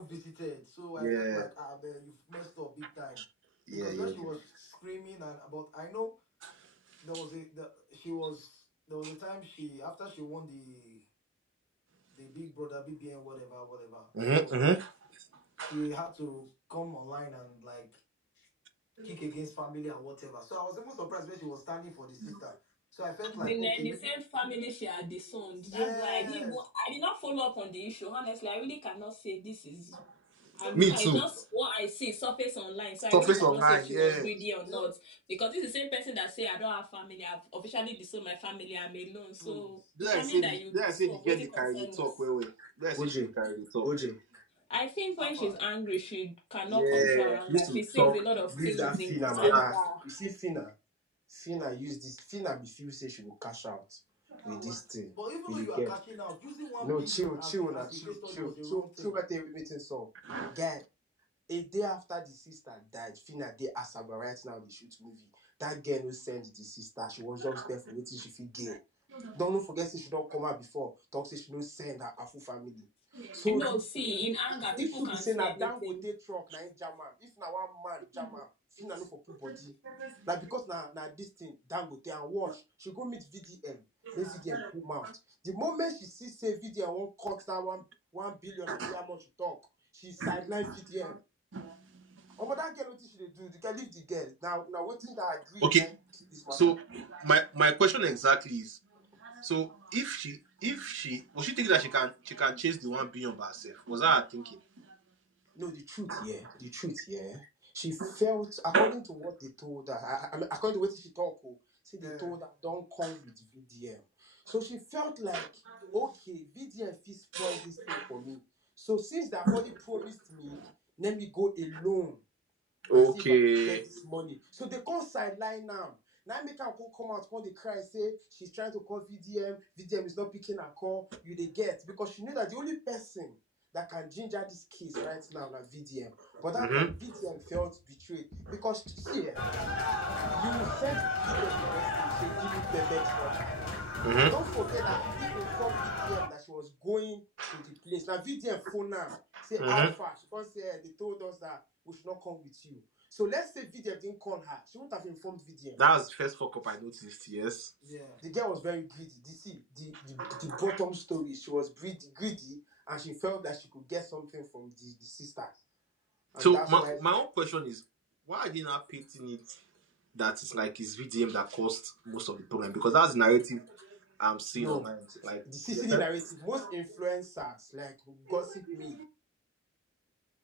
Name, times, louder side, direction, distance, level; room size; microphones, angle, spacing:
voice 1, 0.0-3.2 3.7-6.1 7.0-11.0 12.1-14.6 15.6-17.9 18.4-18.5 19.0-22.5 22.9-24.0 25.2-26.6 30.6-31.0 34.7-34.8 39.4-39.7 40.3-40.5 45.2-45.5 55.2-59.2 112.0-112.3 157.8-158.2, equal, 60° left, 2.0 m, -42 dB
voice 2, 1.0-1.4 3.7-4.1 14.1-14.9 15.6-15.7 19.0-19.1 22.3-22.4 29.9-30.0 30.7-31.2 33.1-34.3 40.0-42.5 42.8-43.0 43.4-43.9 46.7-48.1 49.4-49.6 54.3-54.7 60.2-60.6 67.6-67.7 68.7-68.8 69.1-69.4 73.1-73.4 78.2-78.3 78.8-78.9 79.4-79.6 79.8-80.2 82.5-82.6 84.0-84.2 84.5-84.7 85.0-85.1 88.7-88.9 90.2-90.7 91.0-91.1 91.5-91.8 95.6-95.9 96.5-98.8 99.2-104.6 106.1-106.2 108.0-108.1 108.7-108.9 115.3-115.4 115.8-116.0 117.3-117.6 117.9-118.1 119.5-119.6 119.9-120.0 120.5-120.7 122.9-123.8 134.9-135.1 136.6-137.2 139.1-139.2 141.3-141.5 144.0-144.3 144.9-145.0 147.4-147.6 149.6-149.9 155.8-157.7 160.2-160.8 166.4-167.8 168.3-169.4 170.1-171.8 172.1-173.6 174.2-175.4 175.9-176.0 176.6-176.7 178.3-178.4, right 5 dB, 75° right, 0.6 m, -29 dB
voice 3, 23.3-30.0 30.6-34.9 35.3-39.8 40.1-42.1 44.7-50.0 73.5-76.0, left 1 dB, 30° left, 0.8 m, -35 dB
voice 4, 42.6-43.3 43.8-44.4 46.9-47.1 48.0-48.1 48.5-49.8 50.0-50.7 51.3-54.0 54.4-55.1 55.5-55.9 56.8-60.1 60.5-60.8 61.5-65.3 65.6-68.8 69.3-72.8 73.1-73.8 74.2-74.3 74.8-78.5 78.8-79.7 80.3-83.8 84.1-85.1 85.4-87.8 88.1-89.6 89.9-91.2 92.4-95.9 96.3-96.6 105.5-111.5 111.9-115.6 115.9-118.4 118.8-120.6 121.0-122.2 122.9-123.2 123.7-125.9 126.3-133.3 133.7-138.2 138.5-139.4 140.3-143.5 144.3-147.2 147.5-149.1 149.4-151.6 151.9-152.8 153.1-155.8 158.2-162.6 162.9-165.5 166.3-167.0 174.6-179.0, right 1 dB, 15° right, 1.1 m, -37 dB
sound 1, 136.6-138.0 138.3-139.1 140.2-142.1 142.4-144.6, equal, 45° right, 1.1 m, -47 dB
sound 2, 139.4-146.3, left 2 dB, 80° left, 1.4 m, -33 dB
6.7 x 2.3 x 2.4 m
head